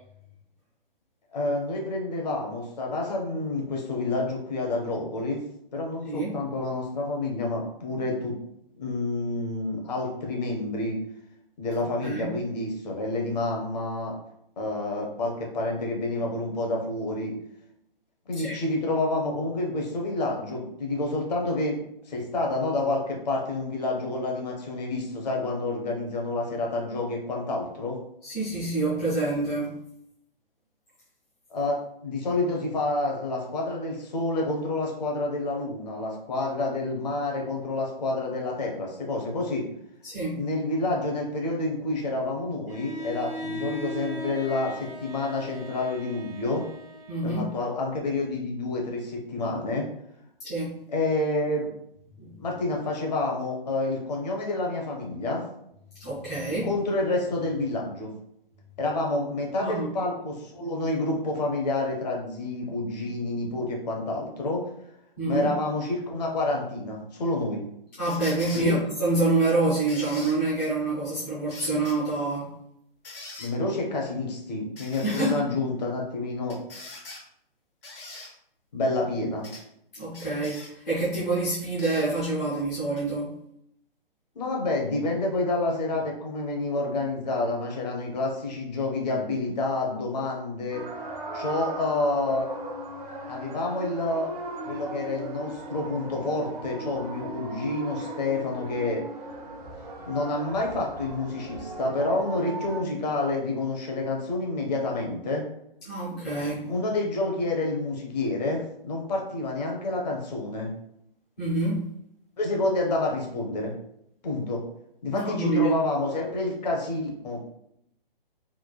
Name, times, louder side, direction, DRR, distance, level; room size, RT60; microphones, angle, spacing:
voice 1, 1.3-5.4 5.7-8.4 8.8-11.0 11.6-14.1 14.6-17.3 18.3-21.8 22.1-28.0 31.5-39.7 40.3-46.6 47.2-49.9 50.9-51.7 52.4-55.4 56.6-58.1 58.8-64.7 65.2-67.6 68.5-68.8 73.4-76.6 78.7-79.5 84.3-90.9 91.3-92.5 93.3-94.3 94.7-99.0 100.1-105.4 106.6-110.7 112.4-113.7 114.2-114.6 115.0-117.5, left 2 dB, 45° left, 0 dB, 0.7 m, -28 dB
voice 2, 28.2-29.8 40.0-40.4 47.1-47.5 50.4-50.7 52.2-52.3 56.0-56.7 59.6-59.9 65.2-65.5 68.0-72.5 75.0-75.4 79.9-83.3 105.8-106.7 111.4-111.9 115.1-115.7, right 2 dB, 5° left, -11 dB, 0.4 m, -27 dB
Bowed string instrument, 42.7-47.7, left 1 dB, 75° right, 0.8 m, -38 dB
sound 1, 68.0-68.7 69.9-70.4 71.5-72.0 73.0-73.5 74.8-75.3 76.5-77.2 77.8-78.3 79.4-79.6 80.1-80.7 81.8-82.0 82.9-83.0, left 2 dB, 70° left, 1.0 m, -42 dB
sound 2, 90.7-102.8, right 1 dB, 40° right, 0.5 m, -38 dB
3.3 x 2.1 x 2.2 m, 0.75 s
figure-of-eight pair, 130°, 29 cm